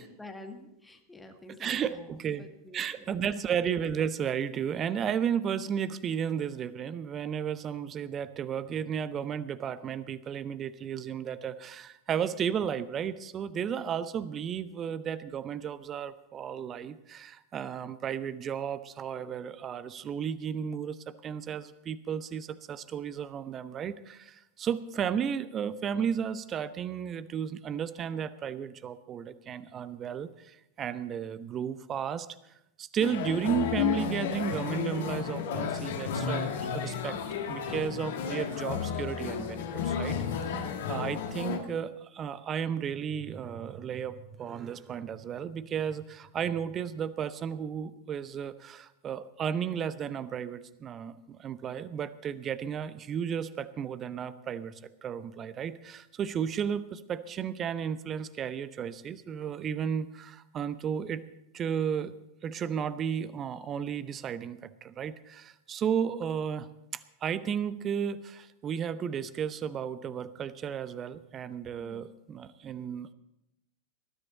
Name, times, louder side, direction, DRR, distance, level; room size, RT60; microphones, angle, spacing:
voice 1, 0.0-3.2 71.8-72.0, left 2 dB, 5° left, 4 dB, 1.7 m, -49 dB
voice 2, 1.6-2.5 2.7-32.3 32.8-37.2 37.5-40.2 40.5-61.2 61.5-62.1 62.4-66.7 66.9-73.1, right 8 dB, 25° right, 15 dB, 0.7 m, -33 dB
sound 1, 33.0-41.6, left 7 dB, 55° left, 1.7 m, -32 dB
20.0 x 13.0 x 4.0 m, 0.85 s
figure-of-eight pair, 90°, 0 cm